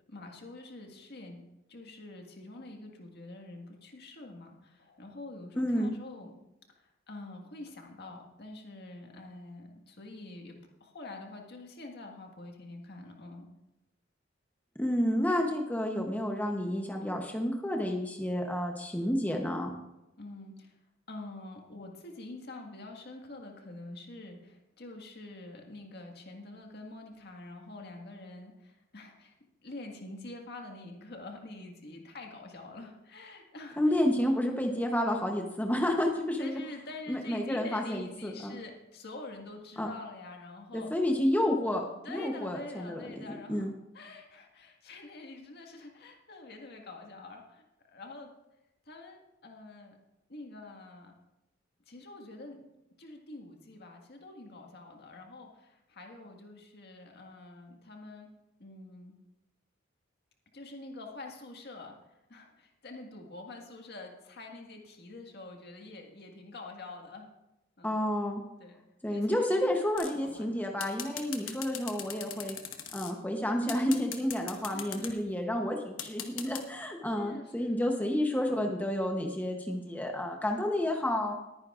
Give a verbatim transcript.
马修就是饰演就是其中的一个主角的人不去世了嘛，然后有时候看的时嗯。候，嗯，会想到，但是嗯，所以也不后来的话，就是现在的话不会天天看了，嗯。嗯，那这个有没有让你印象比较深刻的一些，呃，情节呢？嗯，嗯，我自己印象比较深刻的可能是就是那个钱德勒跟莫妮卡，然后两个人恋情揭发的那一刻，那一集太搞笑了。他们恋情不是被揭发了好几次吗？就是但是但是每最经典的每个人发那一集现一次，嗯。是所有人都知道啊，了呀，然对，菲后比去诱惑诱对的惑钱德勒那对的对的，集，然后嗯。现在也真的是特别特别搞笑。然后他们，呃，那个其实我觉得就是第五季吧，其实都挺搞笑的。然后还有就是，嗯，他们，嗯就是那个换宿舍，在那赌博换宿舍猜那些题的时候，我觉得也也挺搞笑的。嗯，哦，对，对，你就随便说说这些情节吧，因为你说的时候我也会，嗯，回想起来一些经典的画面，就是也让我挺治愈的。嗯，是所以你就随是。意说说你都有哪些情节，呃，感动的也好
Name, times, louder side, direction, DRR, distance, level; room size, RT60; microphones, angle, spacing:
voice 1, 0.1-1.4 1.7-6.3 6.7-13.5 20.1-20.8 21.1-29.3 29.6-33.9 36.0-40.9 42.0-43.7 43.9-48.3 48.9-50.0 50.3-51.1 51.9-52.6 53.0-58.3 58.6-59.2 60.5-67.3 67.8-68.1 68.6-70.6 74.7-75.2 77.1-78.2, left 2 dB, 55° left, 2 dB, 1.8 m, -46 dB
voice 2, 5.6-5.9 14.8-19.7 33.8-36.6 37.1-38.6 39.8-39.9 40.7-41.8 42.1-43.1 43.5-43.7 67.8-68.4 69.0-72.6 72.9-81.4, left 1 dB, 10° left, 1 dB, 0.9 m, -30 dB
sound 1, 70.0-70.3 70.8-73.1 73.7-75.1 76.0-76.6, left 9 dB, 75° left, 1.2 m, -39 dB
20.5 x 9.7 x 2.5 m, 0.93 s
head